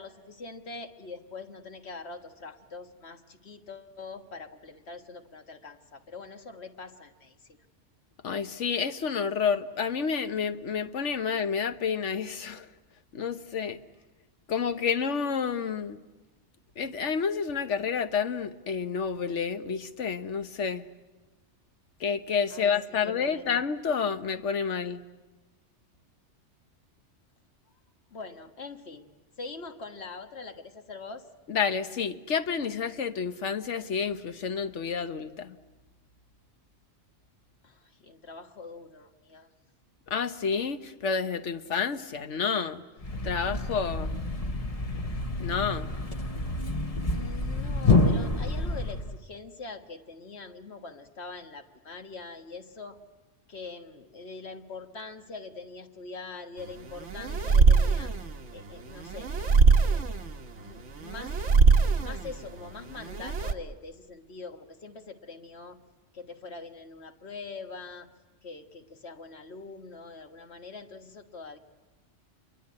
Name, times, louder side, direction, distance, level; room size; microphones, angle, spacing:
voice 1, 0.0-7.6 22.5-23.4 28.1-29.1 29.4-31.3 37.6-39.5 47.1-53.0 53.5-58.1 58.5-59.3 59.8-60.3 60.6-61.3 62.0-65.8 66.1-68.1 68.4-71.6, left 4 dB, 65° left, 1.8 m, -43 dB
voice 2, 8.2-12.7 13.1-13.8 14.5-16.0 16.8-20.9 22.0-25.0 31.5-35.6 40.1-42.8 43.2-44.1 45.4-45.9, left 6 dB, 80° left, 1.4 m, -29 dB
Thump thud, 43.0-49.2, left 2 dB, 35° left, 1.0 m, -28 dB
sound 1, 56.6-63.5, right 4 dB, 80° right, 1.4 m, -23 dB
27.0 x 22.5 x 9.6 m
omnidirectional pair, 1.2 m